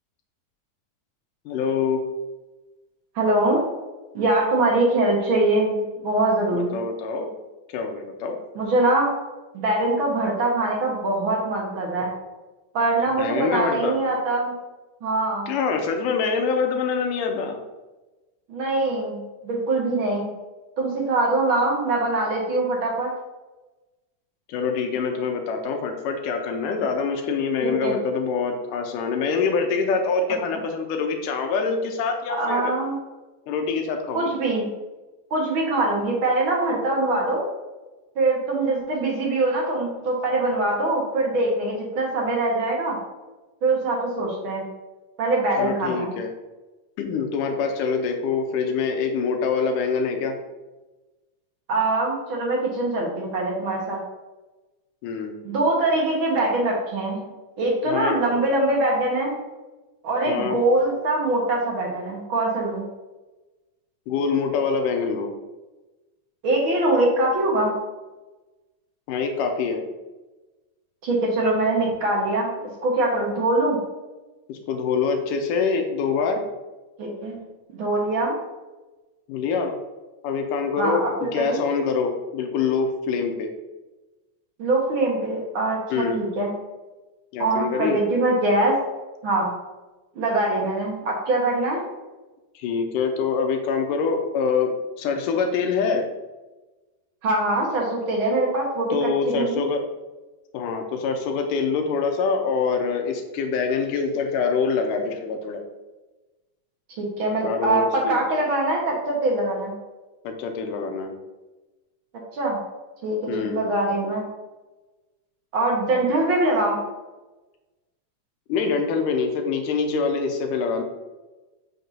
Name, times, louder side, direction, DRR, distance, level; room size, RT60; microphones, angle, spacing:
voice 1, 1.5-2.0 6.5-7.3 7.7-8.4 13.2-14.0 15.5-17.6 24.5-32.7 33.5-34.3 45.6-46.3 47.0-50.3 55.0-55.4 57.8-58.2 60.3-60.6 64.1-65.3 69.1-69.8 74.5-76.4 79.3-79.7 80.2-83.5 85.9-86.2 87.3-88.0 92.6-94.7 95.0-96.1 98.9-99.8 100.5-105.6 107.4-108.2 110.2-111.1 113.3-113.6 118.5-120.8, left 5 dB, 90° left, 4 dB, 2.4 m, -25 dB
voice 2, 3.1-3.6 4.1-6.8 8.5-9.1 9.5-12.1 12.7-14.5 15.0-15.5 18.5-20.3 20.8-23.1 27.6-28.0 32.3-33.0 34.1-34.7 35.3-37.5 38.1-43.0 43.6-44.6 45.2-46.1 51.7-54.0 55.4-57.3 57.6-59.3 60.0-62.8 66.4-67.7 71.0-72.5 72.8-73.8 77.0-77.4 77.7-78.4 80.8-81.6 84.6-86.5 87.4-88.7 89.2-89.5 90.1-91.8 97.2-99.6 107.0-109.7 112.3-112.6 113.0-114.2 115.5-116.8, right 2 dB, 55° right, -2 dB, 1.6 m, -23 dB
7.7 x 5.7 x 2.7 m, 1.1 s
omnidirectional pair, 3.7 m